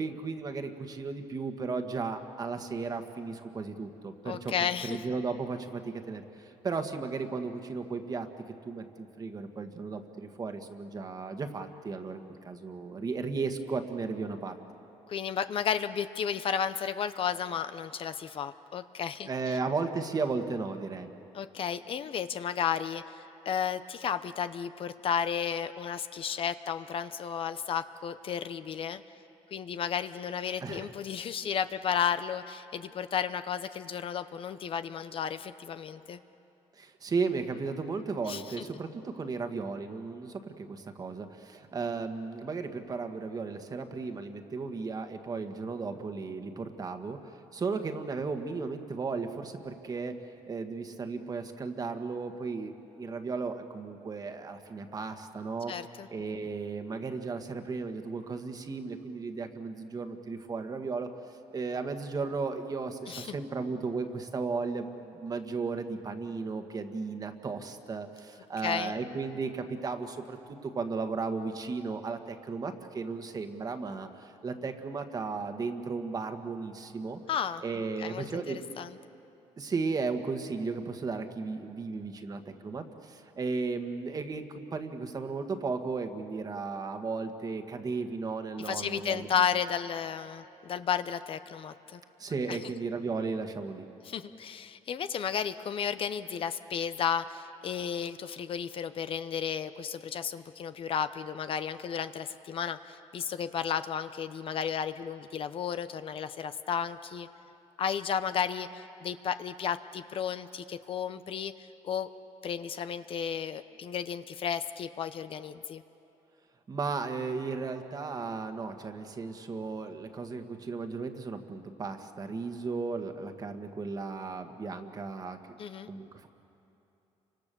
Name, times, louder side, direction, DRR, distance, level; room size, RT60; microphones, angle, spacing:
voice 1, 0.0-4.5 4.8-8.3 8.6-14.5 19.3-21.2 30.6-30.9 36.8-47.2 47.5-50.2 50.5-55.7 56.1-61.1 61.5-77.2 77.6-78.6 79.6-89.3 92.2-93.8 116.7-125.4 125.9-126.3, right 4 dB, 30° right, 6 dB, 1.6 m, -35 dB
voice 2, 4.3-5.0 15.1-19.6 21.3-29.0 29.5-36.2 38.3-38.6 55.7-56.1 63.1-63.3 68.6-68.9 77.3-77.6 78.0-79.0 88.6-92.0 92.5-92.6 94.0-107.3 107.8-112.1 112.4-115.8 125.6-125.9, left 8 dB, 50° left, 11 dB, 0.7 m, -33 dB
30.0 x 25.0 x 6.9 m, 2.9 s
cardioid pair, 130°, 12 cm